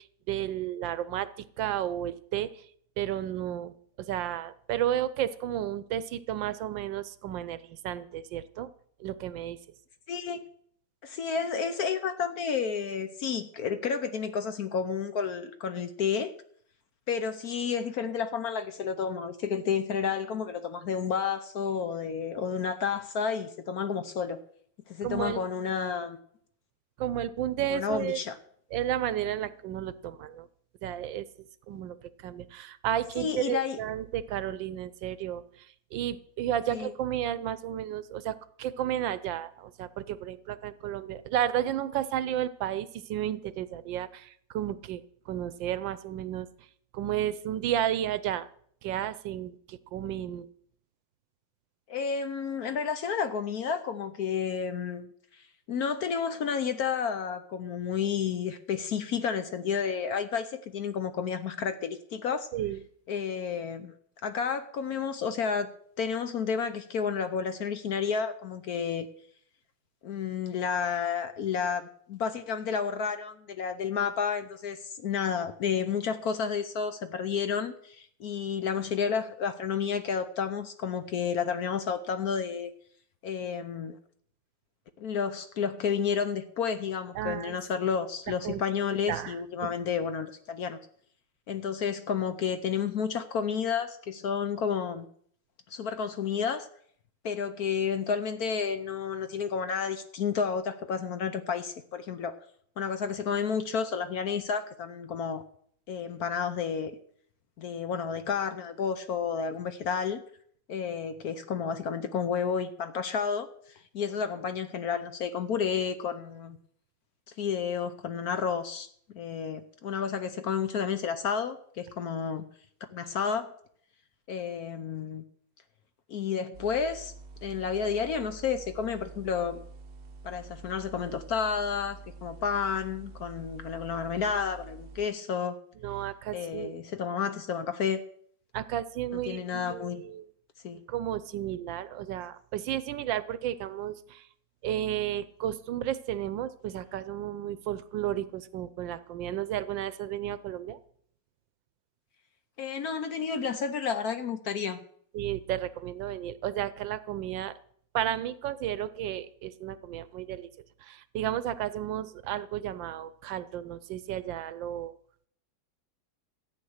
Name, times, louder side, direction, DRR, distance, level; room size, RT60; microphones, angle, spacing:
voice 1, 0.0-2.6 3.0-3.7 4.1-8.7 9.0-9.6 25.0-25.4 27.0-28.2 28.7-30.5 30.8-46.5 46.9-48.5 48.8-50.5 62.5-62.8 87.1-87.6 88.4-88.6 89.1-89.3 135.8-136.7 138.5-140.3 140.9-144.2 144.6-150.8 155.1-157.5 157.9-160.5 160.8-164.9, right 11 dB, 75° right, 15 dB, 1.4 m, -32 dB
voice 2, 10.1-10.4 11.0-16.3 17.1-24.4 24.9-26.2 27.7-28.4 33.2-33.8 36.7-36.9 51.9-55.1 55.7-62.5 63.1-63.9 64.2-65.7 66.0-69.1 70.0-82.7 83.2-84.0 85.0-90.8 91.5-95.1 95.7-96.7 97.2-102.3 102.8-105.4 105.9-107.0 107.6-110.2 110.7-116.6 117.4-118.9 119.1-122.4 122.9-123.5 124.3-125.2 126.1-127.1 127.4-129.6 130.2-135.6 136.3-138.0 139.1-140.0 140.6-140.8 152.6-154.8, left 6 dB, 60° left, 10 dB, 1.1 m, -31 dB
sound 1, 126.5-135.1, right 3 dB, 50° right, 0.8 m, -47 dB
13.5 x 9.0 x 6.4 m, 0.62 s
omnidirectional pair, 2.1 m